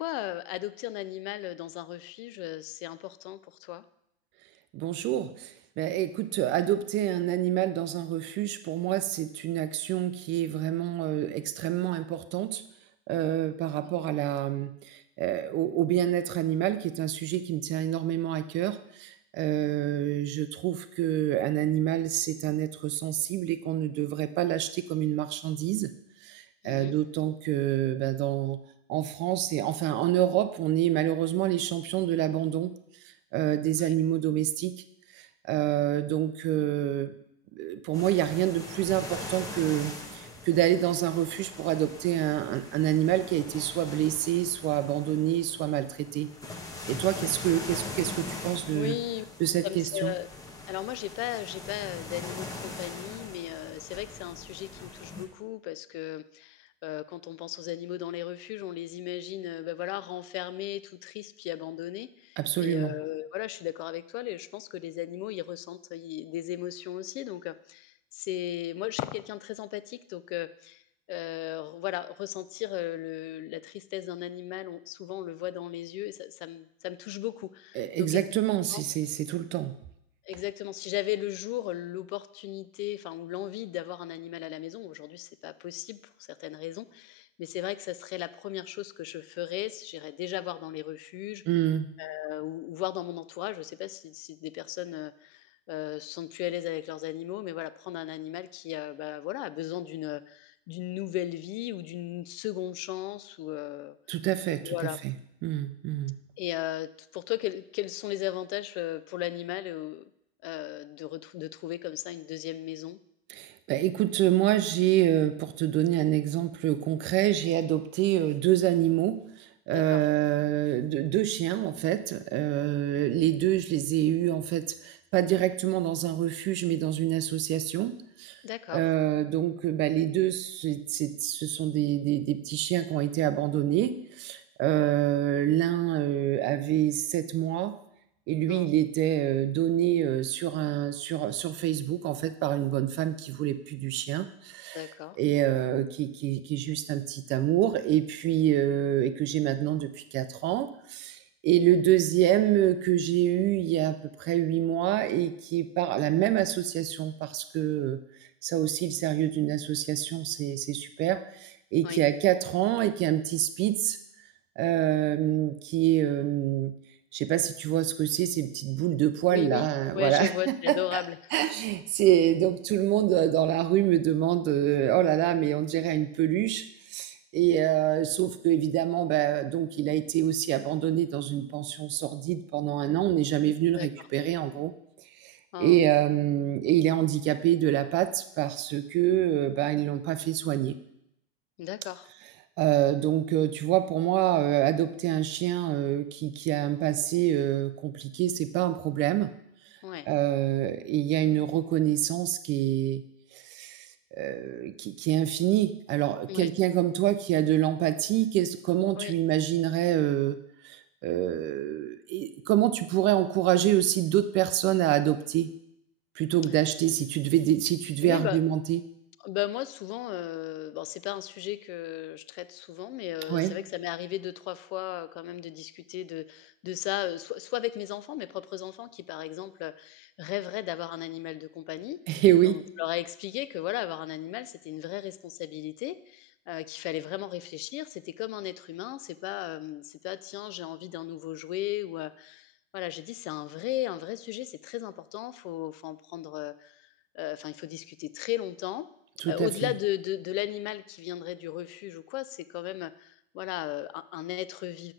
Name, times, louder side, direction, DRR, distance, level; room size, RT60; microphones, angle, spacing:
voice 1, 0.0-3.8 13.8-13.9 26.6-26.9 33.8-33.9 47.2-47.3 48.7-49.2 49.6-50.3 50.7-70.8 71.1-78.2 78.7-78.8 80.3-86.0 86.4-91.4 92.0-104.0 104.6-105.0 106.4-110.0 110.4-113.0 119.7-120.0 128.4-128.9 138.5-138.7 144.7-145.2 161.8-162.0 169.3-169.7 169.9-171.2 183.7-183.9 185.5-185.8 191.6-192.1 199.8-200.1 206.3-206.5 209.0-209.1 218.0-218.4 219.2-246.8 247.1-248.9 249.3-254.9, left 15 dB, 40° left, 16 dB, 0.4 m, -36 dB
voice 2, 4.7-12.6 13.1-25.9 26.2-28.6 28.9-32.7 33.3-34.8 35.1-37.2 37.6-46.3 46.9-48.9 49.4-50.1 62.4-62.9 77.8-79.8 91.5-91.9 104.1-104.7 105.0-105.1 105.4-106.2 113.3-128.4 128.7-137.8 138.3-144.9 145.2-158.0 158.4-164.0 164.6-166.8 167.1-171.0 171.3-176.7 176.9-184.7 185.2-190.8 192.6-199.3 200.1-203.0 203.3-203.9 204.1-215.5 216.2-218.8 223.3-223.5 232.1-232.6 249.2-249.5, right 13 dB, 35° right, 11 dB, 0.5 m, -26 dB
sound 1, 37.9-55.3, left 2 dB, 10° left, 1.0 m, -42 dB
6.6 x 5.9 x 6.0 m, 0.77 s
hypercardioid pair, 115°, 32 cm